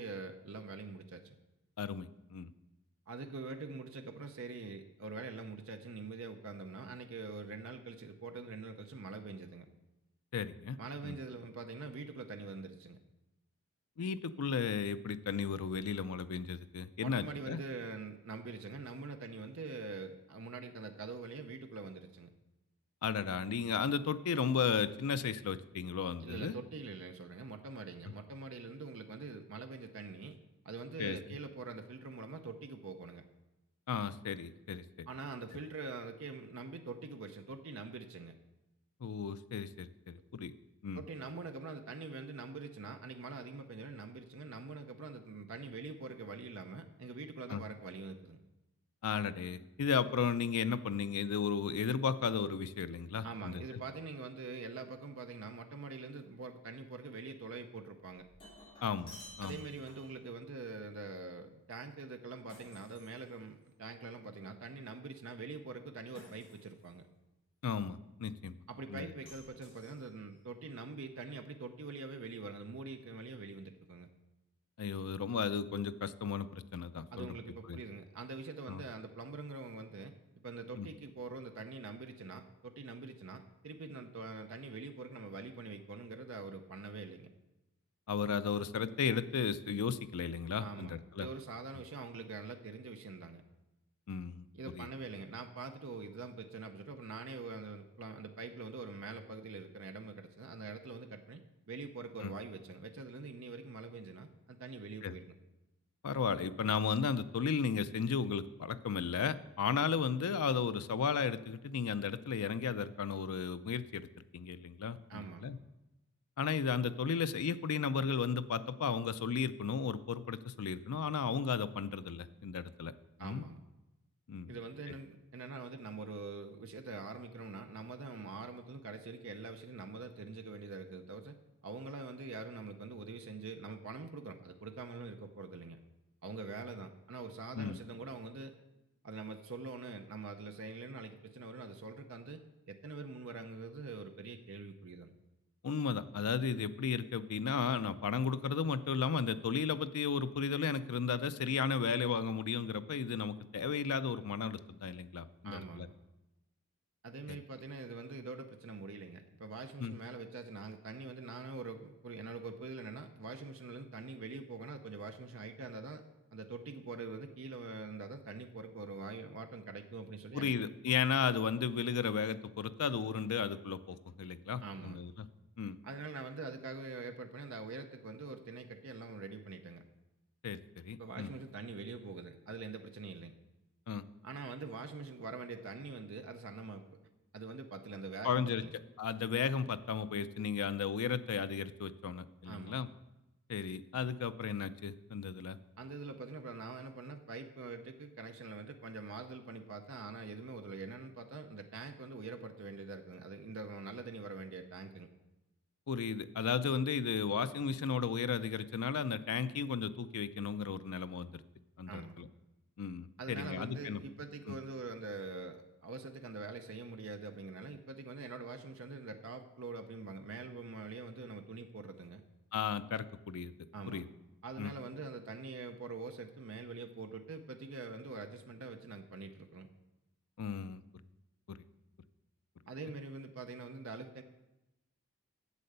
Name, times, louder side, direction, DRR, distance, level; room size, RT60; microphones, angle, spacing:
voice 1, 0.0-1.3 3.1-9.7 10.8-13.0 17.0-22.3 26.2-30.4 30.6-33.2 35.1-38.4 40.9-48.4 53.2-58.3 59.4-67.1 68.7-74.1 77.1-80.1 80.4-87.3 90.6-93.4 94.5-101.4 101.7-105.3 115.1-115.5 123.2-123.6 124.5-131.4 131.6-135.8 136.2-138.6 139.0-145.1 155.4-155.9 157.0-166.0 166.3-170.5 174.6-175.0 175.8-179.8 181.0-183.3 184.2-186.8 187.3-188.7 192.4-192.8 195.8-205.1 211.9-212.2 213.2-222.2 223.7-224.1 224.4-229.7 232.7-234.2, right 4 dB, 65° right, 7 dB, 0.6 m, -45 dB
voice 2, 1.8-2.5 10.3-10.8 11.0-11.2 14.0-17.6 23.0-26.5 31.0-31.2 33.9-35.1 39.0-40.5 40.8-41.0 47.5-47.6 49.0-53.8 58.8-59.6 67.6-68.6 68.9-69.1 74.8-77.3 77.7-77.8 78.7-78.8 80.8-80.9 88.1-91.3 94.1-94.5 94.7-94.9 102.2-102.3 105.0-105.1 106.0-114.1 114.3-115.6 116.4-122.9 123.2-123.4 124.3-124.6 137.6-137.8 145.6-155.9 157.3-157.4 159.8-160.0 170.3-175.3 175.6-175.8 180.4-181.3 183.9-184.0 188.2-188.6 189.0-192.9 193.5-195.6 205.9-211.3 211.8-212.3 212.8-214.0 214.5-214.6 222.5-223.5 223.9-224.1 224.6-224.7 230.4-230.8 231.5-231.6, left 6 dB, 85° left, 13 dB, 0.5 m, -35 dB
Shatter, 58.1-60.2 62.5-63.8 66.1-66.9 69.3-70.4, left 1 dB, 25° left, 3.6 m, -55 dB
8.3 x 7.5 x 6.7 m, 0.98 s
head